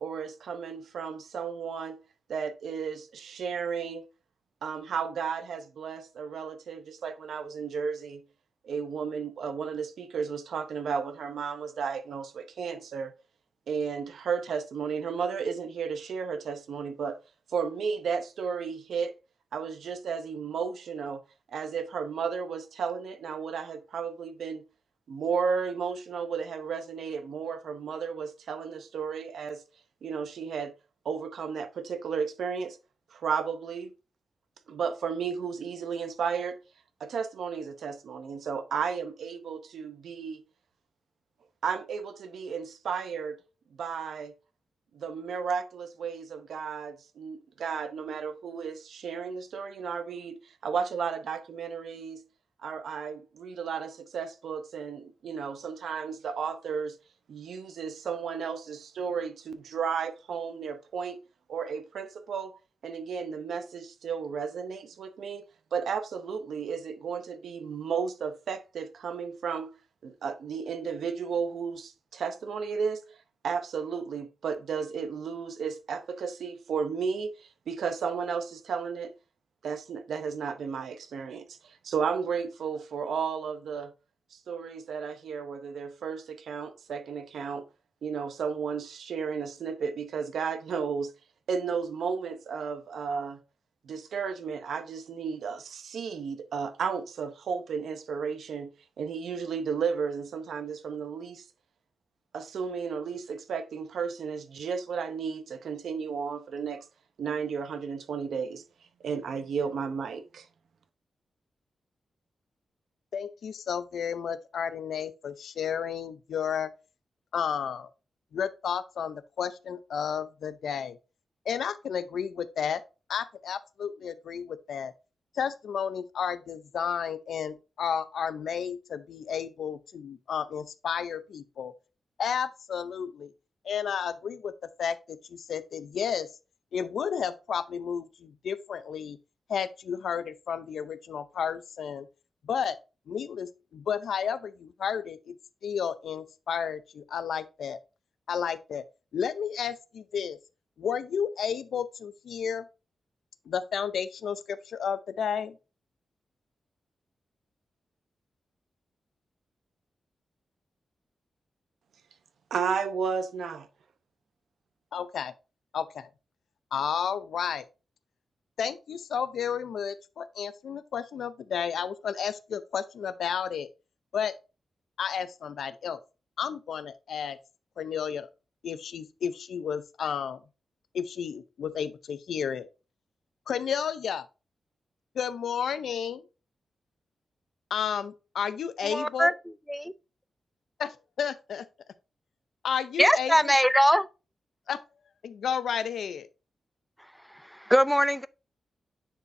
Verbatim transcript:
or it's coming from someone that is sharing um, how God has blessed a relative. Just like when I was in Jersey, a woman, uh, one of the speakers was talking about when her mom was diagnosed with cancer and her testimony. And her mother isn't here to share her testimony, but for me, that story hit. I was just as emotional as if her mother was telling it. Now, would I have probably been more emotional? Would it have resonated more if her mother was telling the story as, you know, she had overcome that particular experience? Probably. But for me, who's easily inspired, a testimony is a testimony. And so I am able to be, I'm able to be inspired by the miraculous ways of God's God, no matter who is sharing the story. You know, I read, I watch a lot of documentaries. I, I read a lot of success books, and, you know, sometimes the authors uses someone else's story to drive home their point or a principle. And again, the message still resonates with me, but absolutely, is it going to be most effective coming from uh, the individual whose testimony it is? Absolutely. But does it lose its efficacy for me because someone else is telling it? That's that has not been my experience. So I'm grateful for all of the stories that I hear, whether they're first account, second account, you know, someone's sharing a snippet, because God knows in those moments of uh, discouragement, I just need a seed, an ounce of hope and inspiration, and he usually delivers. And sometimes it's from the least assuming or least expecting person. Is just what I need to continue on for the next ninety or one hundred twenty days. And I yield my mic. Thank you so very much, Ardenae, for sharing your um, your thoughts on the question of the day. And I can agree with that. I can absolutely agree with that. Testimonies are designed and are, are made to be able to um, inspire people. Absolutely. And I agree with the fact that you said that, yes, it would have probably moved you differently had you heard it from the original person. But needless, but however you heard it, it still inspired you. I like that. I like that. Let me ask you this. Were you able to hear the foundational scripture of the day? I was not. Okay. Okay. All right. Thank you so very much for answering the question of the day. I was going to ask you a question about it, but I asked somebody else. I'm going to ask Cornelia if she's if she was um if she was able to hear it. Cornelia, good morning. Um, are you able? Morning. Are you? Yes, able? I'm able. Go right ahead. Good morning.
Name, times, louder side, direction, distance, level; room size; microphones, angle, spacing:
voice 1, 0.0-2.0 2.3-4.0 4.6-8.2 8.6-13.1 13.7-17.2 17.5-19.1 19.5-21.2 21.5-24.6 25.1-29.6 30.0-30.7 31.0-32.8 33.1-33.9 34.7-36.6 37.0-40.4 41.6-43.4 43.7-44.3 44.9-52.2 52.6-57.0 57.3-61.2 61.5-69.7 70.0-73.2 73.4-79.1 79.6-83.9 84.3-87.7 88.0-91.1 91.5-93.4 93.8-98.7 99.0-101.4 102.3-106.9 107.2-108.6 109.0-110.5 162.5-163.7, right 6 dB, 85° right, 0.8 m, -33 dB
voice 2, 113.1-116.7 117.3-117.9 118.3-121.0 121.5-122.8 123.1-124.9 125.3-131.7 132.2-133.3 133.6-134.5 134.8-136.3 136.7-139.2 139.5-142.1 142.4-142.8 143.1-145.3 145.6-147.8 148.3-148.8 149.1-150.4 150.8-152.7 153.5-155.6 164.9-165.3 165.7-166.1 166.7-167.7 168.6-173.7 174.1-174.3 175.0-176.0 176.4-177.4 177.8-178.3 178.6-180.4 180.9-182.7 183.5-184.3 185.1-186.2 187.7-189.3 190.8-191.6 192.6-193.5 194.7-194.8 195.2-196.3, left 7 dB, 85° left, 0.6 m, -32 dB
voice 3, 188.8-189.3 189.7-189.9 193.0-194.1 197.5-198.3, equal, ahead, 0.4 m, -22 dB
9.9 x 4.5 x 2.7 m
wide cardioid pair, 125°, 0 cm